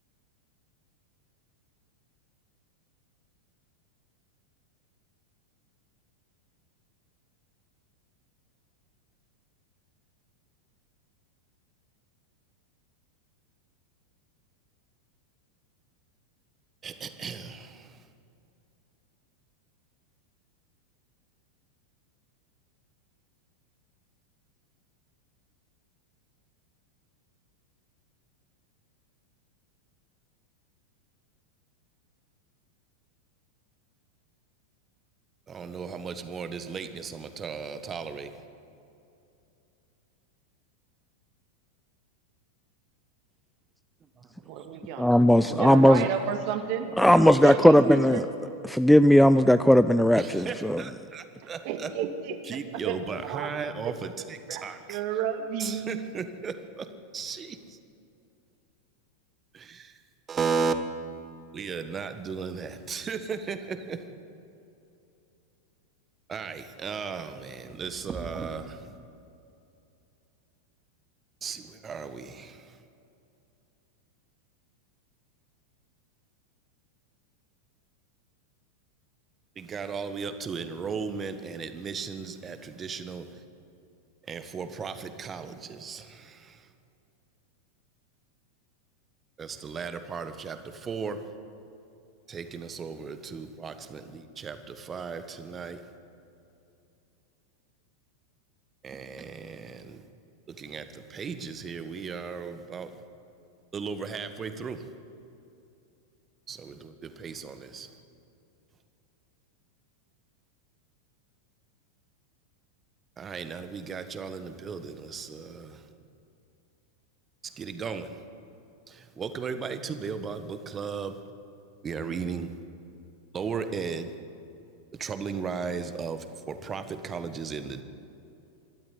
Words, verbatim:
I don't know how much more of this lateness I'm gonna to- uh, tolerate. I almost, I almost, write up or something. I almost got caught up in the. Forgive me, I almost got caught up in the rapture. So Keep your behind off of TikTok. Jeez. We are not doing that. All right. Oh man, let's uh let's see, where are we? We got all the way up to enrollment and admissions at traditional and for-profit colleges. That's the latter part of chapter four, taking us over to approximately chapter five tonight. And looking at the pages here, we are about a little over halfway through. So we're doing a good pace on this. All right, now that we got y'all in the building, let's uh, let's get it going. Welcome everybody to Bailbot Book Club. We are reading Lower Ed, The Troubling Rise of For-Profit Colleges in the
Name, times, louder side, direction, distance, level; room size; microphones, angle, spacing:
voice 1, 16.8-18.0 35.5-38.3 44.2-44.3 50.2-51.9 52.5-55.0 55.6-56.9 57.1-57.8 59.5-60.0 60.3-60.8 61.5-64.0 66.3-68.9 71.4-72.7 79.6-83.3 84.3-86.6 89.4-91.2 92.3-95.8 98.8-100.0 100.5-102.9 103.7-104.8 106.5-107.9 113.2-115.8 117.4-118.2 118.9-121.2 121.8-122.5 123.3-124.1 124.9-127.8, right 5 dB, 20° right, 1.4 m, -35 dB
voice 2, 44.4-48.3 51.6-53.5 53.8-56.1, right 8 dB, 45° right, 2.1 m, -33 dB
voice 3, 45.0-46.0 47.0-48.3 48.7-50.8, equal, ahead, 0.5 m, -18 dB
25.5 x 12.5 x 9.9 m
figure-of-eight pair, 90°, 0 cm